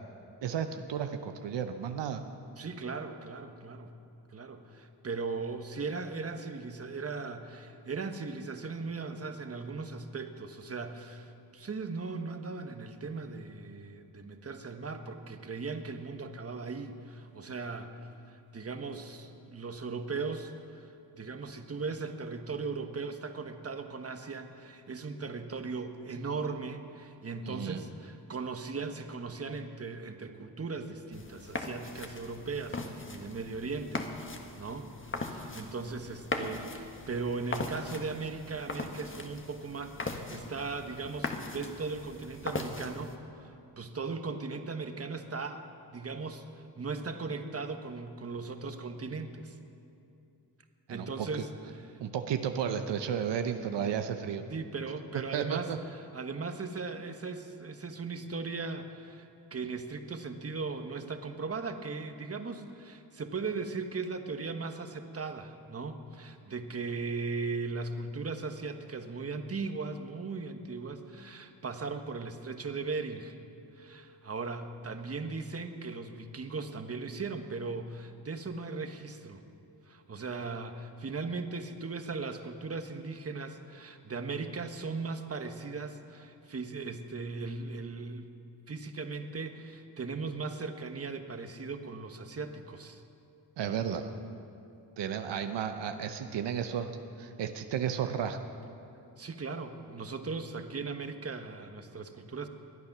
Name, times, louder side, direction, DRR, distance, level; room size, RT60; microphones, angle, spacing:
voice 1, 0.4-2.2 27.4-27.8 50.9-51.3 52.0-54.4 55.3-55.8 93.6-94.1 95.0-98.4, right 8 dB, 85° right, 7 dB, 0.8 m, -33 dB
voice 2, 2.6-3.9 4.3-17.9 18.3-34.1 34.6-49.6 50.9-52.0 54.5-73.4 73.7-79.4 79.9-88.4 88.7-93.0 99.2-102.5, right 4 dB, 35° right, 7 dB, 1.2 m, -38 dB
sound 1, 31.1-43.2, left 2 dB, 30° left, 1.4 m, -40 dB
22.0 x 8.6 x 6.0 m, 2.6 s
cardioid pair, 65°, 42 cm